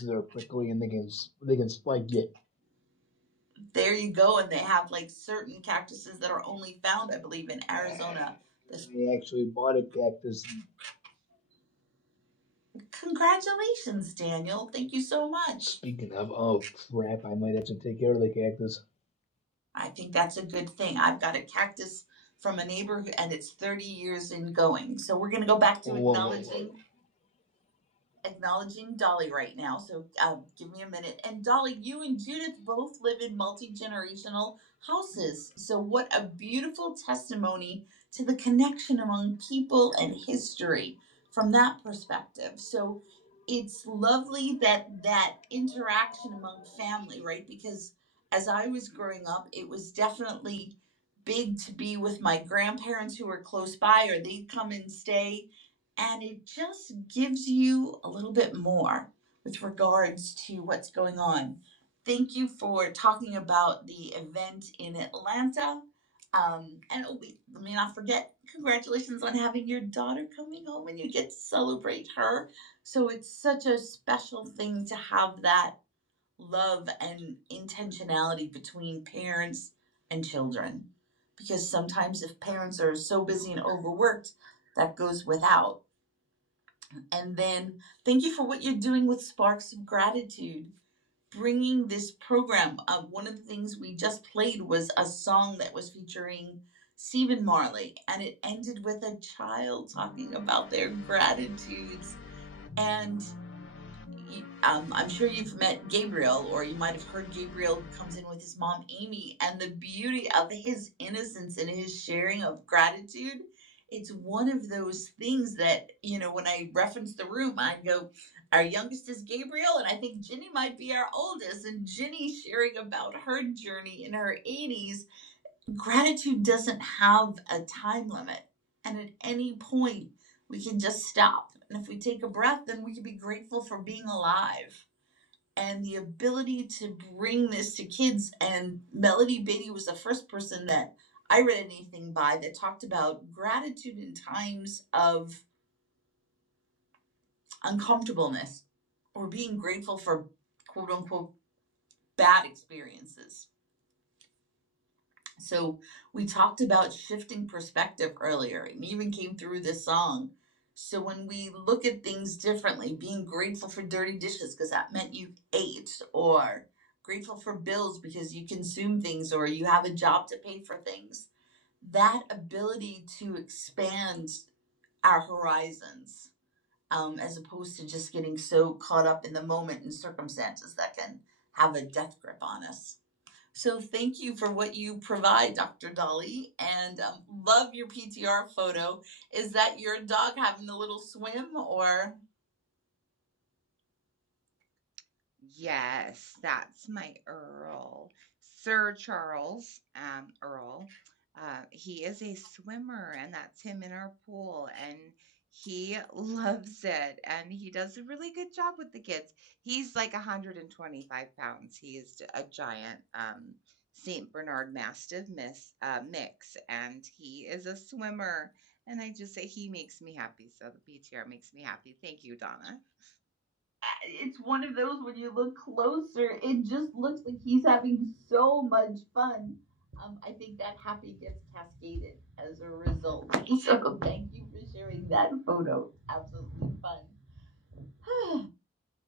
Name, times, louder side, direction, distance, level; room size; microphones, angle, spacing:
voice 1, 0.0-2.3 7.8-8.3 8.8-10.6 15.6-18.8 25.9-26.7 45.8-46.3 46.5-46.8, left 3 dB, 35° left, 0.4 m, -31 dB
voice 2, 3.6-8.3 8.7-8.9 10.8-10.9 12.9-15.8 19.7-22.0 22.4-26.7 28.2-34.5 34.8-37.8 38.1-40.9 41.3-42.9 43.5-47.9 48.3-50.7 51.3-55.4 56.0-59.0 59.4-61.5 62.1-65.8 66.3-68.2 68.5-75.7 76.4-79.6 80.1-80.8 81.4-84.2 84.8-85.7 86.9-90.7 91.3-96.6 97.0-102.0 102.8-103.3 104.3-113.4 113.9-125.3 125.7-128.4 128.8-130.1 130.5-131.4 131.7-134.7 135.6-140.9 141.3-145.4 147.6-148.5 149.1-150.2 150.7-151.2 152.2-153.3 155.4-160.3 160.8-166.6 167.1-171.2 171.8-174.4 175.0-176.0 176.9-181.2 181.5-182.8 183.6-192.2 204.8-204.9 223.8-229.5 230.0-232.1 232.4-237.0 237.7-238.5, right 3 dB, 90° right, 0.8 m, -30 dB
sound 1, 99.9-108.2, left 4 dB, 85° left, 0.7 m, -46 dB
voice 3, 195.4-198.1 198.5-200.9 201.3-205.1 205.5-213.5 214.0-218.5 218.9-223.1, right 7 dB, 60° right, 0.3 m, -38 dB
2.9 x 2.6 x 4.3 m
head